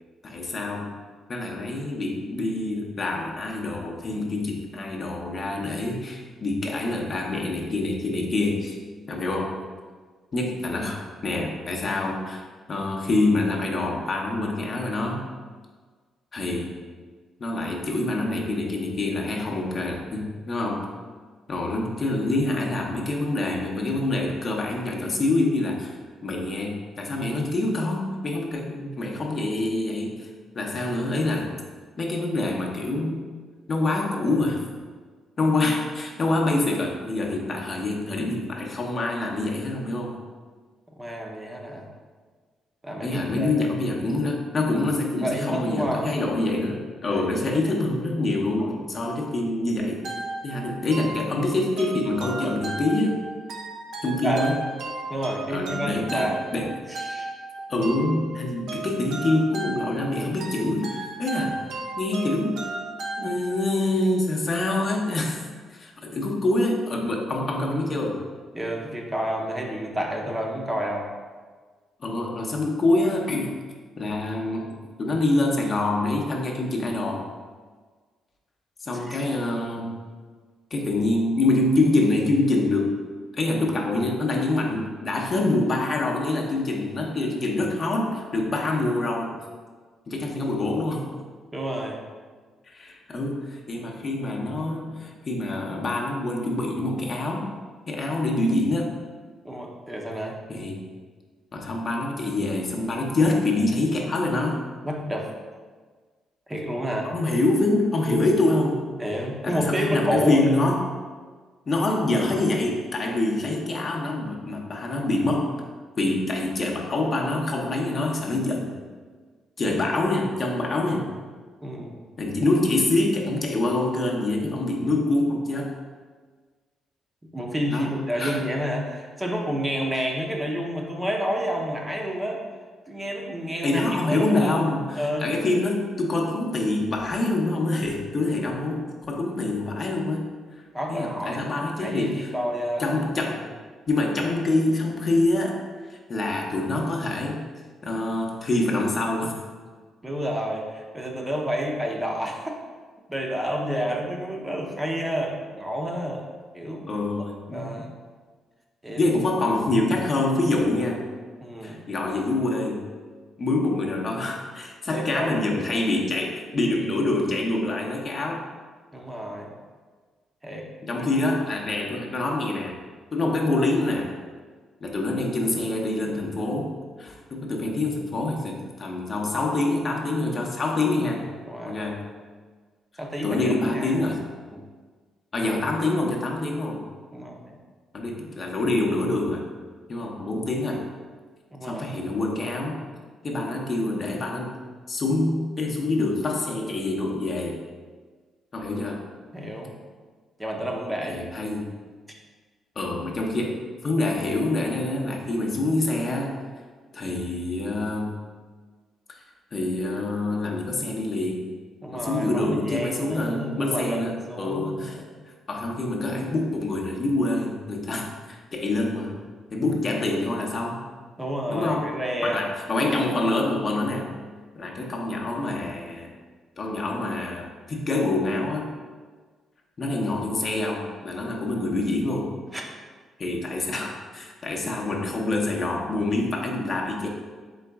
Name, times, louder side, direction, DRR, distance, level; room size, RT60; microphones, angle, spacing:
voice 1, 0.2-0.9 1.3-8.8 9.1-9.6 10.3-15.2 16.3-16.7 17.4-20.9 21.5-30.3 30.5-31.5 32.0-33.2 33.7-34.7 35.4-40.2 43.0-50.0 50.4-53.2 54.0-54.6 55.5-56.7 57.7-61.6 62.0-62.6 63.2-65.4 65.7-68.2 72.0-73.6 74.0-77.3 78.8-80.0 80.7-83.0 83.3-89.4 90.1-91.1 92.7-97.5 97.9-99.0 100.5-100.8 101.5-104.7 107.0-108.8 109.4-110.9 111.7-115.5 116.0-118.7 119.6-121.1 122.2-125.7 127.7-127.9 128.2-128.4 133.6-140.3 140.9-142.3 142.8-143.4 143.9-147.5 147.8-149.4 153.7-153.8 156.9-157.8 159.0-161.1 161.6-162.9 163.4-168.5 170.8-172.8 173.1-174.1 174.8-181.3 181.7-182.0 182.9-184.2 185.3-186.9 187.9-189.4 189.9-190.9 191.6-192.8 193.2-194.6 194.9-197.6 198.5-199.0 201.0-201.7 202.8-206.4 206.9-208.2 209.5-211.5 211.9-215.0 215.5-219.2 219.5-220.8 221.5-221.9 222.2-224.1 224.6-226.1 226.6-228.7 229.8-232.4 233.2-237.1, left 2 dB, 40° left, -1 dB, 0.7 m, -26 dB
voice 2, 41.0-41.9 42.8-43.5 45.2-46.1 47.1-47.3 54.2-54.5 55.1-56.4 56.9-57.3 68.5-71.1 78.9-79.3 91.5-92.0 99.4-100.4 104.8-105.3 106.5-107.1 109.0-110.6 121.6-122.0 127.3-132.4 132.9-133.8 134.1-134.5 135.0-135.3 140.7-141.4 141.8-143.3 150.0-152.5 153.1-156.2 156.5-156.9 157.5-157.9 158.8-159.0 161.4-161.8 164.9-165.5 168.9-169.5 170.4-170.7 181.4-181.8 183.0-184.0 184.5-184.6 187.1-187.6 191.5-191.9 199.3-199.7 200.4-201.2 211.8-215.0 221.2-222.4 232.5-232.6, equal, 15° right, 0 dB, 0.7 m, -29 dB
sound 1, 50.0-63.9, right 2 dB, 80° right, 0.7 m, -35 dB
3.9 x 3.6 x 3.5 m, 1.5 s
cardioid pair, 90°, 0 cm